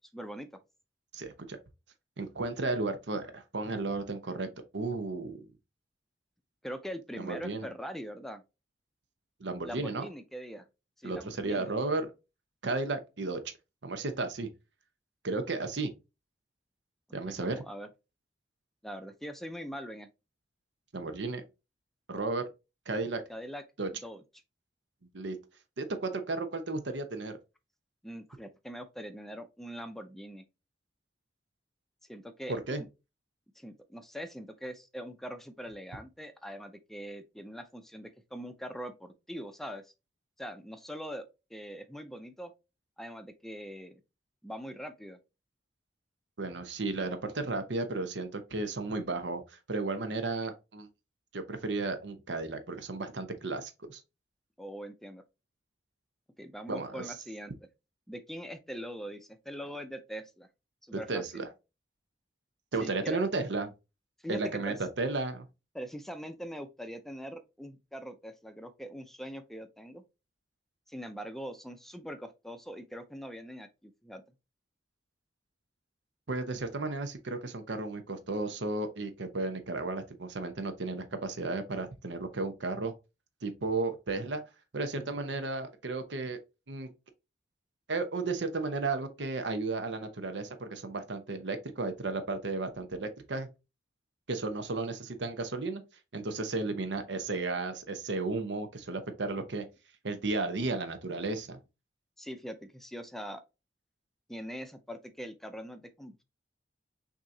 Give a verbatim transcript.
súper bonito. Sí, escucha. Encuentra el lugar, pues, pon el orden correcto. Uh, Creo que el primero es Lamborghini. Ferrari, ¿verdad? Lamborghini, ¿no? Lamborghini, ¿qué diga? Sí, El otro sería Lamborghini. Robert, Cadillac y Dodge. Vamos a ver si está así. Creo que así. Déjame saber. Vamos a ver. La verdad es que yo soy muy malo en esto. Lamborghini, Robert, Cadillac, Cadillac, Dodge. Dodge. Listo. De estos cuatro carros, ¿cuál te gustaría tener? Mm, fíjate que me gustaría tener un Lamborghini. Siento que, ¿Por qué? siento, no sé, siento que es es un carro súper elegante, además de que tiene la función de que es como un carro deportivo, ¿sabes? O sea, no solo de- que es muy bonito, además de que va muy rápido. Bueno, sí, la de la parte rápida, pero siento que son muy bajos. Pero de igual manera, mm, yo preferiría un Cadillac porque son bastante clásicos. Oh, entiendo. Ok, vamos con la Vamos, siguiente. ¿De quién es este logo? Dice, este logo es de Tesla. de Súper fácil. Tesla. ¿Te Sí, gustaría tener creo, un Tesla? En fíjate la que camioneta preci- Tesla. precisamente me gustaría tener un carro Tesla. Creo que es un sueño que yo tengo. Sin embargo, son súper costosos y creo que no vienen aquí, fíjate. Pues de cierta manera sí creo que son carros muy costosos y que pues Nicaragua lastimosamente no tiene las capacidades para tener lo que es un carro tipo Tesla, pero de cierta manera creo que mm, es o de cierta manera algo que ayuda a la naturaleza porque son bastante eléctricos, ahí trae la parte bastante eléctrica, que son, no solo necesitan gasolina, entonces se elimina ese gas, ese humo que suele afectar a lo que el día a día, la naturaleza. Sí, fíjate que sí, o sea, tiene esa parte que el carro no es de combustión.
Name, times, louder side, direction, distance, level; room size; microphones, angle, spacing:
voice 1, 0.1-0.5 6.6-8.4 9.6-10.6 11.0-11.7 17.3-17.9 18.8-20.1 23.3-23.6 24.0-24.2 28.0-30.4 32.1-32.6 33.6-39.9 40.4-41.3 41.5-42.5 43.0-44.0 44.4-45.2 54.6-55.2 56.4-57.5 58.1-60.5 60.8-61.4 62.8-63.2 64.2-64.8 65.7-70.0 70.9-74.2 102.2-103.4 104.3-106.2, equal, ahead, 0.5 m, -42 dB
voice 2, 1.1-1.6 2.2-5.5 7.2-7.7 9.4-10.1 11.0-12.1 12.6-13.5 13.8-14.5 15.2-15.9 17.1-17.6 20.9-21.4 22.1-22.5 22.9-23.2 23.8-23.9 25.1-25.4 25.8-27.4 32.5-32.8 46.4-50.9 51.3-54.0 56.7-57.1 61.1-61.5 62.7-63.7 64.3-65.5 76.3-82.9 83.4-84.4 84.7-86.4 86.7-86.9 87.9-93.5 94.3-95.8 96.1-99.7 100.0-101.6, right 3 dB, 90° right, 0.8 m, -34 dB
6.0 x 2.8 x 2.7 m
head